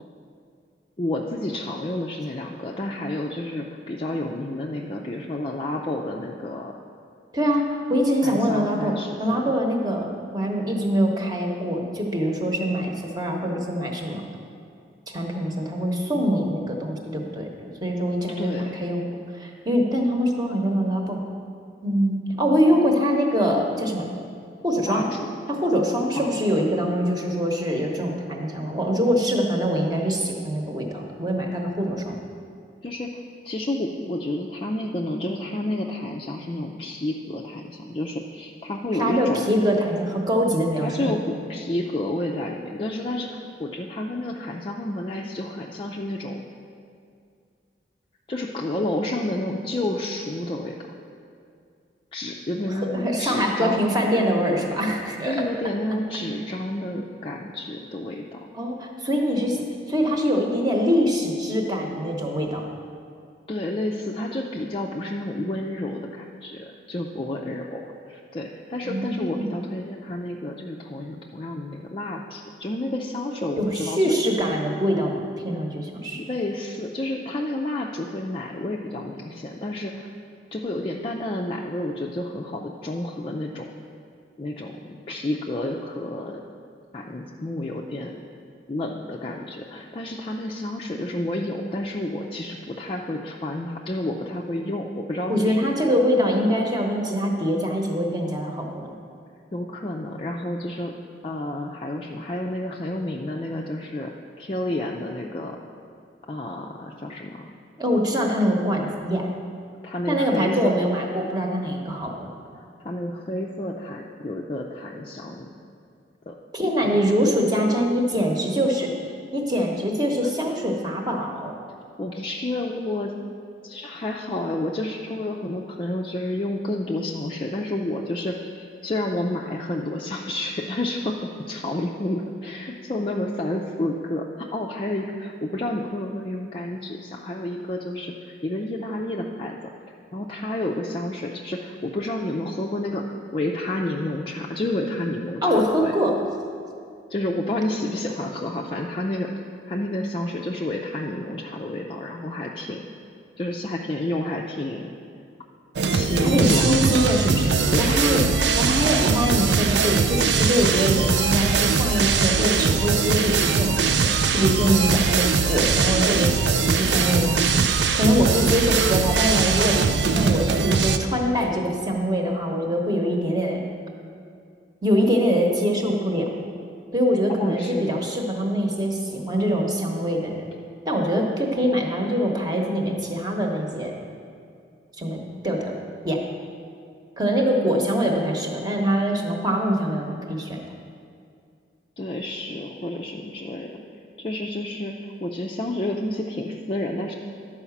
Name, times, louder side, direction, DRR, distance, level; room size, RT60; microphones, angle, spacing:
voice 1, 1.0-6.7 8.2-9.5 18.4-18.9 24.8-25.3 26.2-26.4 32.8-33.1 33.4-39.5 40.8-46.4 48.3-50.8 52.1-53.8 55.3-58.5 63.5-67.8 68.1-74.2 76.1-80.1 80.5-83.7 84.4-86.4 86.9-88.2 88.7-95.6 99.5-100.9 101.2-105.6 106.3-107.5 109.8-110.7 112.8-115.5 116.3-116.4 122.0-123.1 123.6-138.1 138.4-139.6 140.1-145.9 147.1-149.3 149.7-152.9 153.4-154.9 155.9-157.1 157.7-158.4 177.4-178.0 192.0-193.8 194.2-197.1, left 1 dB, 30° left, -1 dB, 0.5 m, -30 dB
voice 2, 7.3-10.1 10.3-14.3 15.1-19.0 19.4-21.2 21.8-24.1 24.6-25.1 25.5-32.2 39.0-41.1 52.9-55.4 58.5-62.6 68.8-69.5 73.6-76.2 95.3-98.9 107.8-109.3 110.1-112.3 116.5-118.9 119.3-121.5 145.4-146.2 156.2-158.2 158.6-173.6 174.8-176.3 176.9-180.4 180.8-183.9 185.0-185.7 186.0-186.2 187.2-190.6, equal, 20° right, 1 dB, 1.0 m, -24 dB
sound 1, 155.8-171.0, right 5 dB, 80° right, 0.5 m, -21 dB
11.0 x 4.9 x 7.1 m, 2.3 s
head